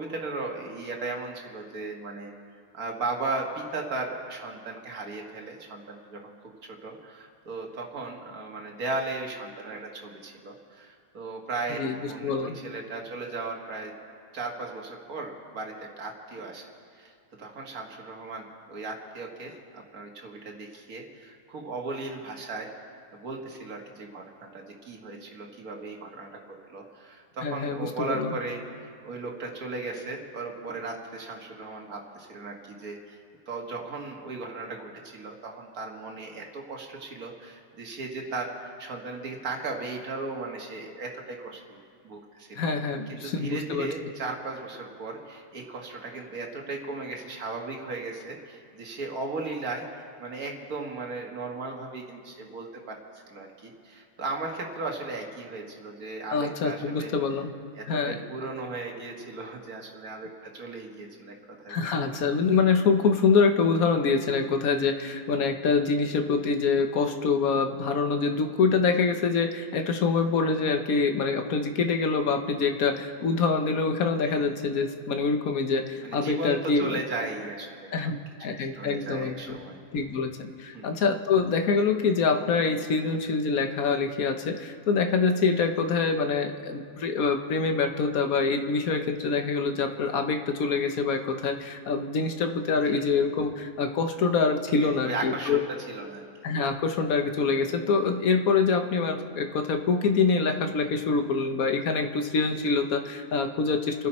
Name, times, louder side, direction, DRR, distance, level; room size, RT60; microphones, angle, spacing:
voice 1, 0.0-2.3 2.7-13.9 14.3-16.7 16.9-22.7 23.1-33.2 33.5-49.8 50.2-53.0 53.3-57.1 57.7-61.3 61.6-62.2 74.2-74.6 76.0-77.9 78.6-79.8 80.7-81.0 92.9-93.0 94.8-96.2, right 3 dB, 75° right, 1 dB, 2.1 m, -36 dB
voice 2, 12.2-12.6 27.4-28.4 42.6-43.9 56.3-57.5 57.9-58.2 61.7-77.0 77.9-79.6 79.9-95.6 96.4-104.1, left 4 dB, 70° left, 6 dB, 1.4 m, -25 dB
27.5 x 10.5 x 4.3 m, 2.4 s
omnidirectional pair, 1.6 m